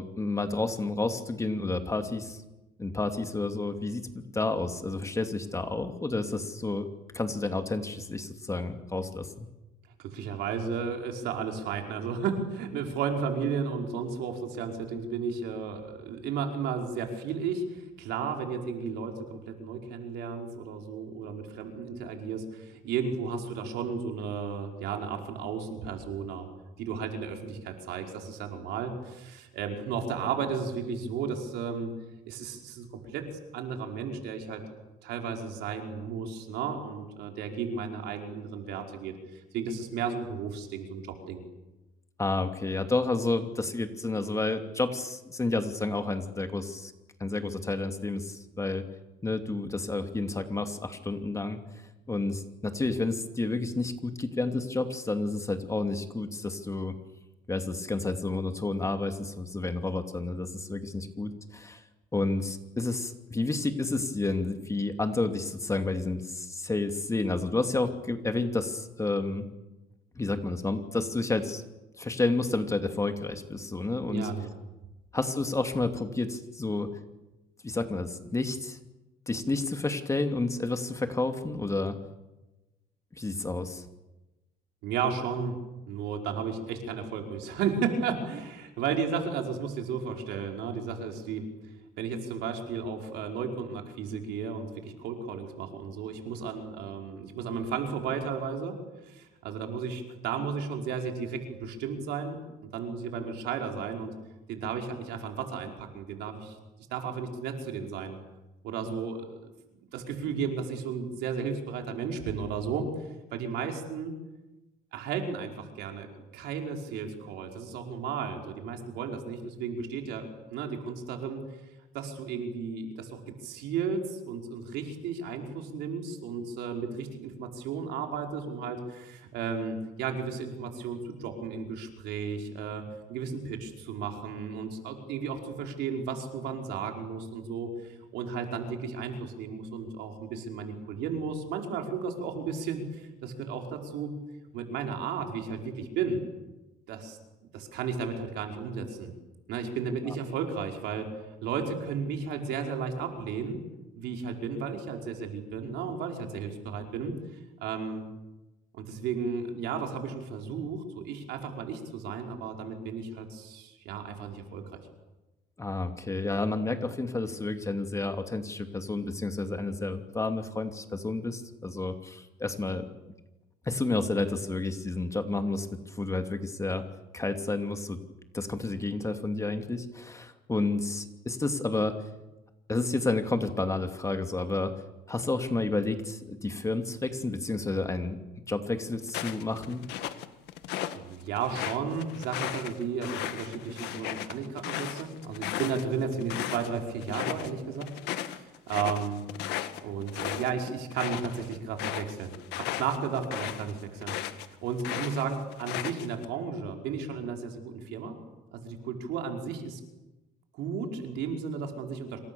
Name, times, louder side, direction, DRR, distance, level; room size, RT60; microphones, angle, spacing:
voice 1, 0.0-2.4 2.8-6.8 7.1-9.5 42.2-46.9 47.2-48.8 49.2-51.6 52.1-56.9 57.5-61.8 62.1-69.5 70.2-71.6 72.0-74.3 75.1-76.9 77.6-78.8 79.3-82.0 83.2-83.9 150.1-150.2 165.6-172.9 173.7-176.8 177.1-178.0 178.3-181.9 182.7-184.7 185.1-188.2 188.5-189.9, left 2 dB, 15° left, 6 dB, 2.7 m, -30 dB
voice 2, 10.0-26.5 26.8-31.9 32.3-33.2 33.5-34.6 35.0-41.4 74.1-74.5 84.8-85.6 85.9-91.5 92.0-98.8 99.1-102.4 102.7-104.1 104.5-106.5 106.9-108.2 108.6-109.2 109.9-112.9 113.3-114.1 114.9-116.1 116.3-120.2 120.5-121.4 121.9-132.8 133.1-144.1 144.5-146.2 146.9-147.2 147.5-149.1 149.5-151.1 151.4-153.6 153.9-157.2 157.6-158.0 158.7-164.6 190.9-197.9 198.2-199.2 199.8-208.1 208.5-209.8 210.5-212.2, right 6 dB, 85° right, 3 dB, 4.9 m, -34 dB
sound 1, 189.1-191.0 191.4-196.7 197.0-197.5 197.8-204.5 204.8-206.2, left 13 dB, 90° left, 1.8 m, -35 dB
27.5 x 26.5 x 7.1 m, 1.0 s
cardioid pair, 110°, 17 cm